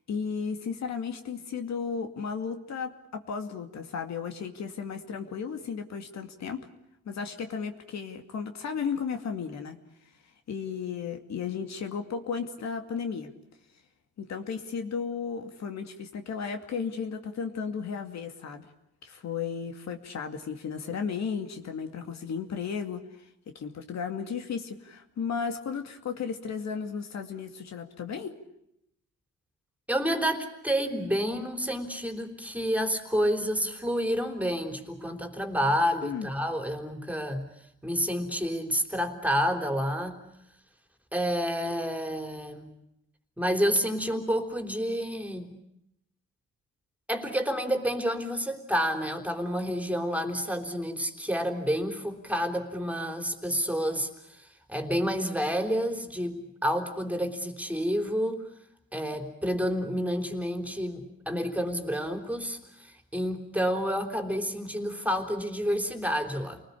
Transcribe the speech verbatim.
E, sinceramente, tem sido uma luta após luta, sabe? Eu achei que ia ser mais tranquilo, assim, depois de tanto tempo. Mas acho que é também porque, como tu sabe, eu vim com a minha família, né? E, e a gente chegou pouco antes da pandemia. Então tem sido, foi muito difícil naquela época e a gente ainda tá tentando reaver, sabe? Que foi, foi puxado assim financeiramente, também para conseguir emprego. E aqui em Portugal é muito difícil. Mas quando tu ficou aqueles três anos nos Estados Unidos, tu te adaptou bem? Eu me adaptei bem num sentido que as coisas fluíram bem, tipo, quanto a trabalho e Hum, tal. Eu nunca me senti destratada lá. É, Mas eu senti um pouco de. É porque também depende de onde você tá, né? Eu tava numa região lá nos Estados Unidos que era bem focada para umas pessoas é, bem mais velhas, de alto poder aquisitivo, é, predominantemente americanos brancos. Então eu acabei sentindo falta de diversidade lá.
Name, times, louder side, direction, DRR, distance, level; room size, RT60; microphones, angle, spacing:
voice 1, 0.1-6.7 7.1-9.8 10.5-13.3 14.2-18.7 19.0-28.3 36.0-36.3, left 6 dB, 60° left, 5 dB, 2.4 m, -34 dB
voice 2, 29.9-37.5 37.8-40.2 41.1-42.7 43.4-45.5 47.1-58.5 58.9-66.6, equal, 5° right, 5 dB, 3.7 m, -29 dB
29.0 x 20.0 x 8.5 m, 0.80 s
cardioid pair, 90°, 30 cm